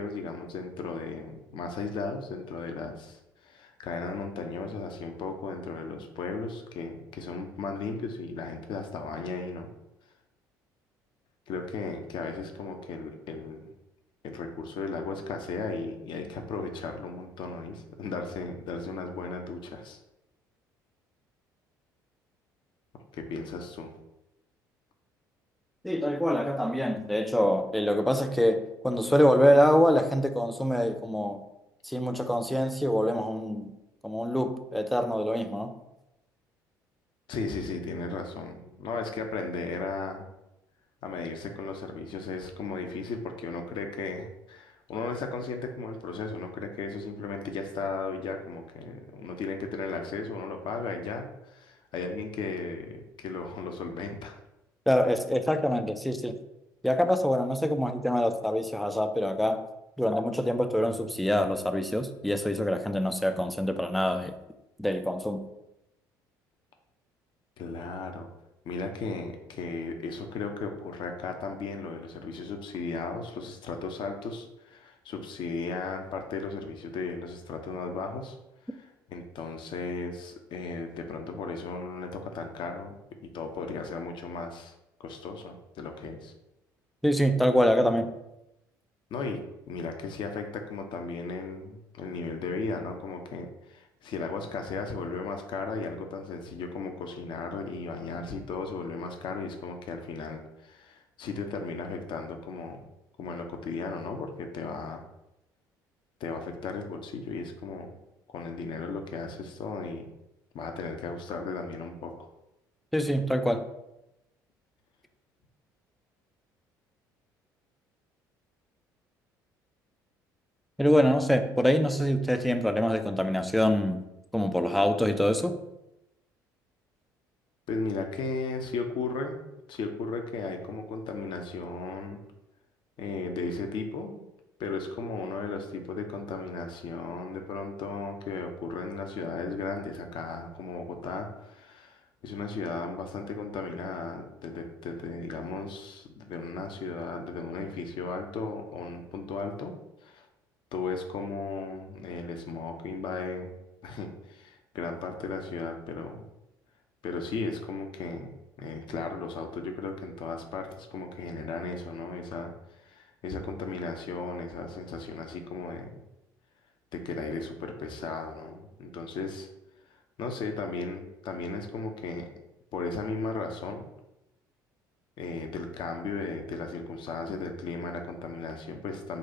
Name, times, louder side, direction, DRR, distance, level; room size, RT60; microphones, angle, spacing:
voice 1, 0.0-9.7 11.5-13.7 14.2-20.0 23.1-23.9 37.3-40.3 41.0-54.4 67.6-68.3 68.7-78.4 78.7-82.9 83.3-84.7 85.0-86.3 89.1-102.8 103.2-105.0 106.2-108.0 108.3-110.1 110.5-112.1 127.7-132.2 133.0-134.2 134.6-149.8 150.0-150.3 150.7-153.5 153.8-156.2 157.0-165.9 166.9-169.5 170.2-172.3 172.7-173.9 175.2-179.2, left 4 dB, 50° left, 5 dB, 0.6 m, -36 dB
voice 2, 25.8-31.4 31.8-33.7 34.0-35.7 54.9-56.4 56.8-59.7 60.0-64.3 64.8-65.4 87.0-88.2 112.9-113.7 120.8-124.0 124.3-125.6, equal, ahead, 7 dB, 0.4 m, -25 dB
3.9 x 2.4 x 4.2 m, 0.90 s
figure-of-eight pair, 55°, 11 cm